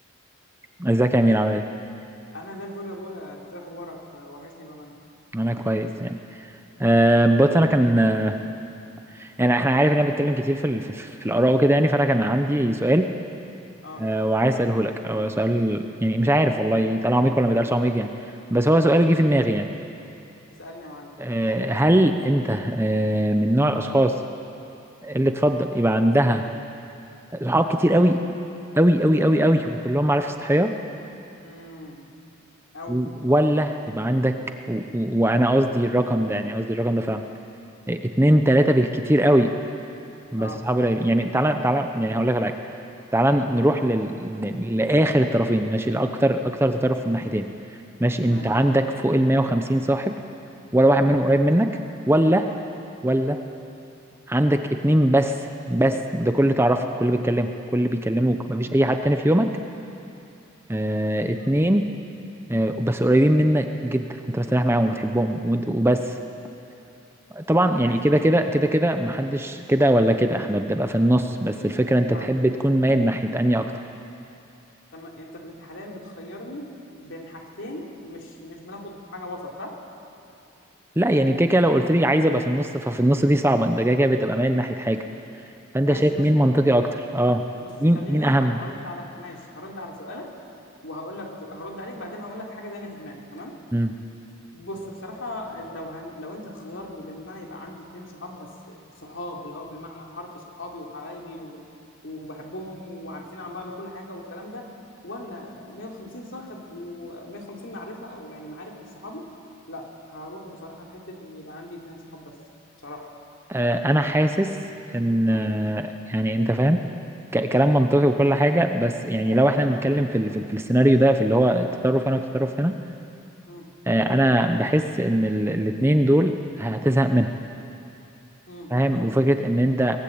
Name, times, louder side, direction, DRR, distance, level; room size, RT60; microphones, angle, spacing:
voice 1, 0.8-1.6 5.3-6.5 6.8-8.4 9.1-13.1 14.0-18.1 18.5-19.7 21.2-24.2 25.0-26.5 27.3-28.2 28.7-30.7 32.9-34.4 34.7-37.2 37.9-39.5 40.3-42.5 43.1-47.5 48.0-50.1 50.7-51.7 52.1-52.5 53.0-53.4 54.3-59.5 60.7-61.9 62.5-66.2 67.3-73.7 81.0-85.0 85.7-87.4 87.8-88.6 93.7-93.9 113.5-114.6 114.9-116.8 117.3-122.8 123.9-127.3 128.7-130.0, right 1 dB, 10° right, 6 dB, 0.8 m, -21 dB
voice 2, 2.3-5.0 13.8-14.1 20.5-21.2 31.4-32.1 32.7-33.1 40.4-40.7 48.2-48.5 51.0-51.3 52.4-52.6 61.4-61.5 67.7-68.0 72.1-72.4 74.9-79.8 85.8-86.8 87.6-90.3 90.8-93.6 94.5-101.6 102.0-104.7 105.0-109.3 109.7-112.4 112.8-113.1 115.3-115.5 119.7-119.8 123.5-123.8 128.5-129.2, left 1 dB, 60° left, -1 dB, 3.5 m, -39 dB
23.0 x 20.0 x 8.8 m, 2.7 s
head